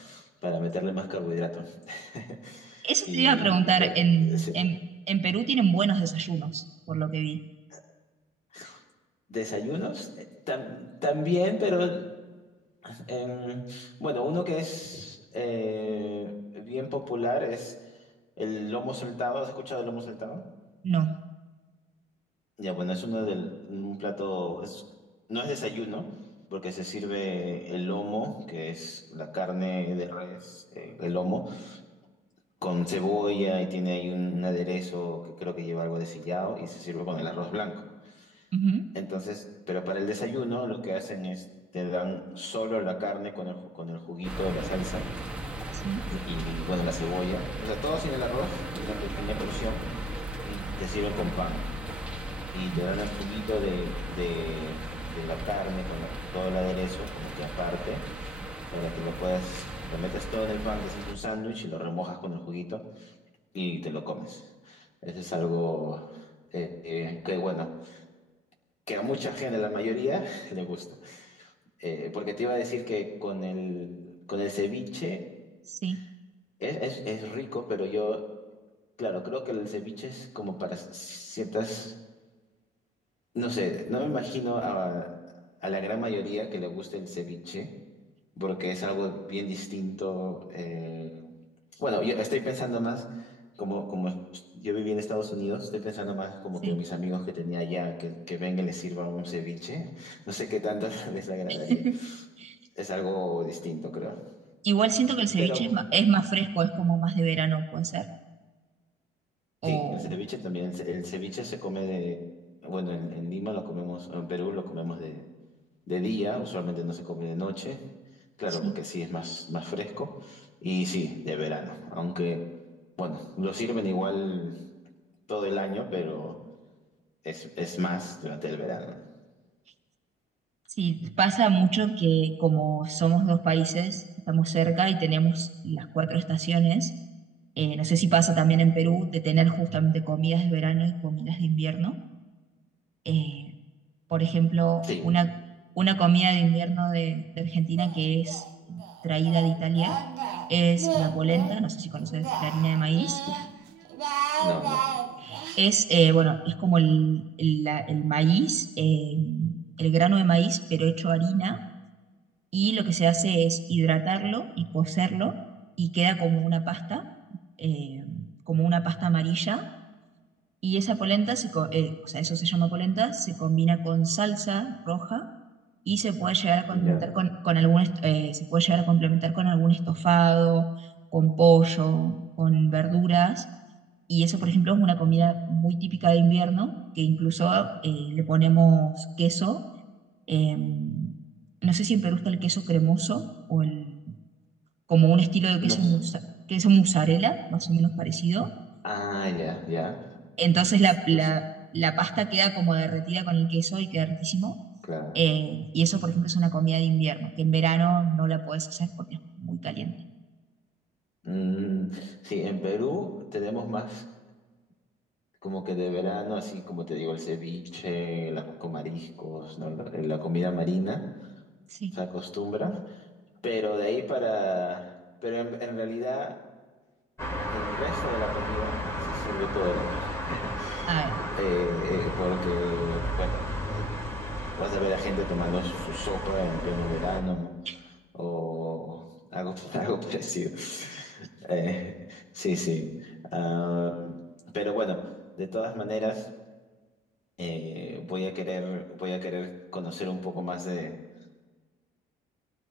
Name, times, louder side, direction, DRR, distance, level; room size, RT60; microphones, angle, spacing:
voice 1, 0.0-3.9 4.3-4.6 7.7-7.8 8.5-8.8 9.3-12.1 12.8-17.7 18.4-20.4 22.6-24.8 25.3-26.0 26.5-31.8 32.6-37.7 38.2-38.3 38.9-41.4 41.7-45.3 46.1-49.8 50.5-51.6 52.5-54.8 55.1-58.3 58.7-63.1 63.5-66.2 66.5-68.0 68.9-71.5 71.8-75.2 75.9-76.0 76.6-78.2 79.0-81.9 83.3-85.1 85.6-87.7 88.4-91.3 91.8-102.2 102.8-104.2 105.4-105.6 109.6-112.2 112.6-115.2 115.9-117.8 118.4-122.4 123.0-124.5 125.3-126.3 127.2-129.0 144.8-145.0 154.4-154.9 176.7-177.1 195.6-195.9 198.8-200.0 201.2-201.3 204.9-205.2 211.2-214.0 215.4-221.0 221.9-223.0 223.4-224.9 225.2-226.4 227.5-233.9 234.6-237.5 238.2-244.2 244.5-245.0 245.4-246.3 247.4-250.9, left 1 dB, 45° left, 1 dB, 3.0 m, -32 dB
voice 2, 2.8-4.8 5.1-7.4 20.8-21.2 38.5-38.8 45.8-46.0 52.7-52.8 75.7-76.0 96.6-96.8 101.7-101.9 102.4-102.5 104.6-108.0 109.6-110.1 118.6-118.7 130.8-136.9 137.6-142.0 143.1-143.5 144.1-145.3 145.8-148.4 148.7-150.0 150.5-153.2 155.2-161.6 162.5-165.3 165.8-167.0 167.6-169.6 170.6-175.2 175.9-183.4 184.1-189.6 190.3-191.1 191.6-193.2 193.5-194.0 194.9-196.0 196.5-198.5 200.4-201.4 201.7-204.5 205.1-209.9 221.8-221.9 230.9-231.2 237.7-237.8, right 7 dB, 40° right, 8 dB, 0.9 m, -24 dB
sound 1, 44.2-61.1, right 1 dB, 5° right, 1.8 m, -36 dB
Speech, 147.8-148.5 148.8-151.6 152.0-153.5 153.9-155.6, right 12 dB, 85° right, 0.9 m, -31 dB
sound 2, 227.2-237.2, equal, 15° left, 3.5 m, -33 dB
24.0 x 17.5 x 3.1 m, 1.3 s
cardioid pair, 110°, 17 cm